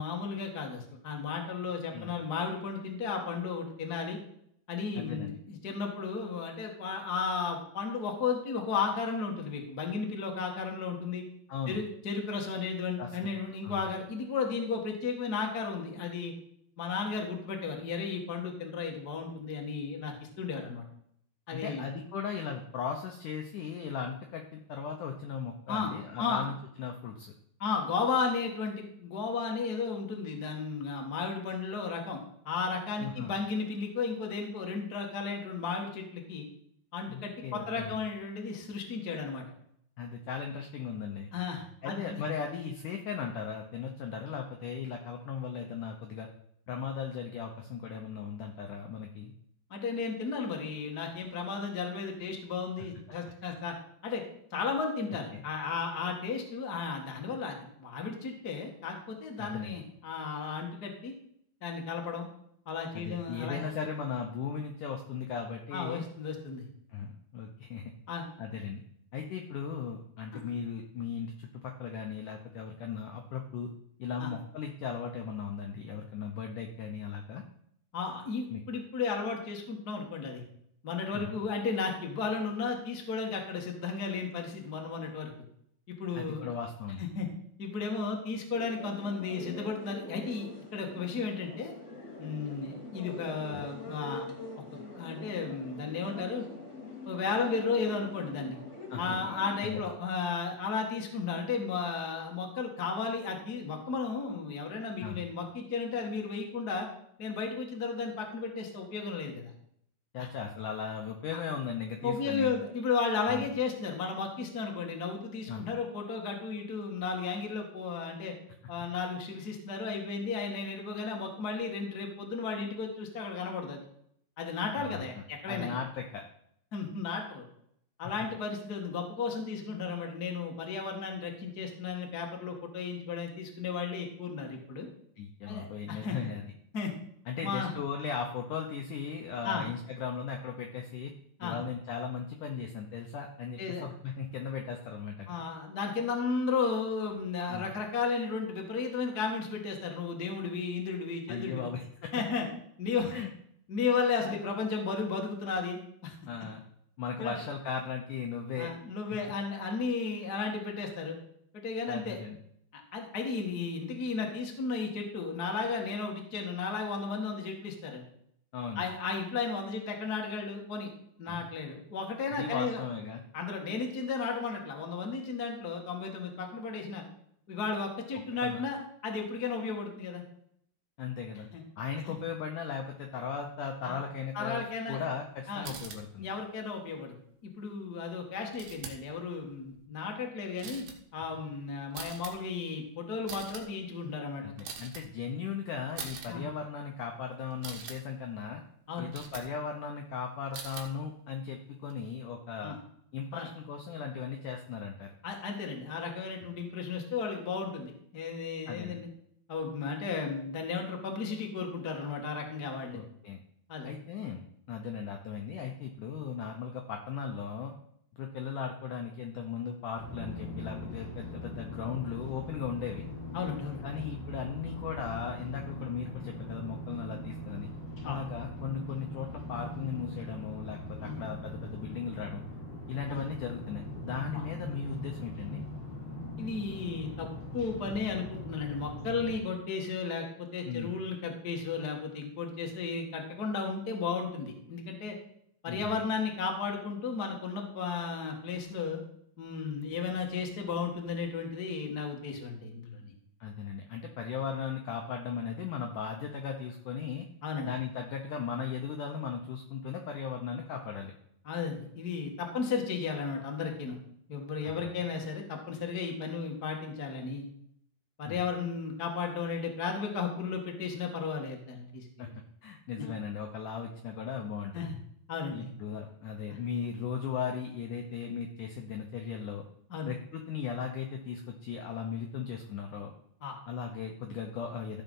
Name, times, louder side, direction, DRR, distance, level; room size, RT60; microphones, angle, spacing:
voice 1, 0.0-4.2 4.7-11.2 11.7-16.3 16.8-20.8 21.5-21.8 25.7-25.9 26.2-26.5 27.6-32.2 32.4-36.4 36.9-39.4 41.3-42.2 49.7-53.7 54.0-54.2 54.5-61.1 61.6-62.3 62.6-63.7 65.7-66.7 68.1-68.2 70.3-70.4 74.2-74.3 77.9-80.4 80.8-85.3 85.9-86.5 87.0-87.3 87.6-91.7 92.2-94.2 94.7-96.4 97.0-98.6 98.9-106.9 107.2-109.5 110.2-110.3 111.3-111.4 112.0-118.3 118.7-123.8 124.4-125.7 126.7-127.4 128.0-134.9 135.5-136.2 136.7-136.9 137.4-137.7 139.4-139.6 141.4-141.6 143.6-143.8 145.3-151.7 152.1-152.4 152.8-153.1 153.7-156.1 157.2-157.4 158.6-161.2 161.5-162.2 162.7-168.0 168.7-170.9 171.2-172.8 173.3-177.0 177.5-178.8 179.0-180.2 181.5-181.6 183.8-184.0 184.3-185.0 185.5-185.8 186.2-187.1 187.4-194.4 196.3-196.5 198.9-199.1 202.6-202.8 203.3-203.5 205.2-209.1 209.5-213.0 213.7-213.9 223.3-223.8 228.0-228.2 231.0-231.2 233.1-233.2 234.3-234.4 236.4-237.3 237.5-245.1 245.6-249.0 249.4-253.1 257.4-257.7 261.4-264.0 264.3-267.5 268.2-272.4 274.7-274.9 275.3-275.7 276.5-276.6 279.9-280.1 283.4-283.5, left 5 dB, 65° left, 1 dB, 0.9 m, -34 dB
voice 2, 4.9-5.4 11.5-11.8 13.0-13.1 13.6-13.9 21.5-27.3 33.0-33.3 37.1-37.9 40.0-41.3 41.8-46.3 46.7-49.3 55.3-55.4 59.4-59.8 62.9-66.0 66.9-67.9 68.4-68.8 69.1-73.7 74.0-77.4 78.5-78.6 81.1-81.4 86.1-87.0 93.5-93.6 98.9-99.2 99.6-99.8 105.0-105.2 110.1-112.5 113.3-113.5 115.5-115.7 124.8-126.2 135.2-136.4 137.3-141.1 141.4-145.4 147.5-147.7 151.3-152.1 153.1-153.3 154.3-154.4 156.3-156.6 157.0-158.7 161.9-162.4 168.5-168.9 171.3-171.5 172.3-173.2 178.4-178.6 181.0-181.5 181.8-186.3 194.4-198.6 199.0-202.8 203.1-205.1 208.7-209.0 212.9-213.4 213.8-217.7 218.1-223.0 223.8-227.7 228.0-232.4 232.9-235.6 240.7-241.0 245.7-246.0 253.4-257.3 257.6-261.1 264.6-264.7 268.2-268.4 272.2-272.3 272.6-274.9 275.5-279.6 280.1-283.1 283.7-285.0, left 7 dB, 80° left, 3 dB, 1.8 m, -37 dB
sound 1, 88.5-99.6, left 3 dB, 30° left, 1.3 m, -44 dB
sound 2, 185.6-186.0 188.5-189.1 189.4-189.8 190.6-190.9 191.9-192.3 193.2-193.6 194.6-195.0 195.9-196.3 197.5-197.9 199.1-199.5 200.5-200.9 201.9-202.0, right 6 dB, 70° right, 3.2 m, -42 dB
sound 3, 220.0-239.4, left 1 dB, 45° left, 4.1 m, -41 dB
14.5 x 4.9 x 5.5 m, 0.69 s
omnidirectional pair, 4.8 m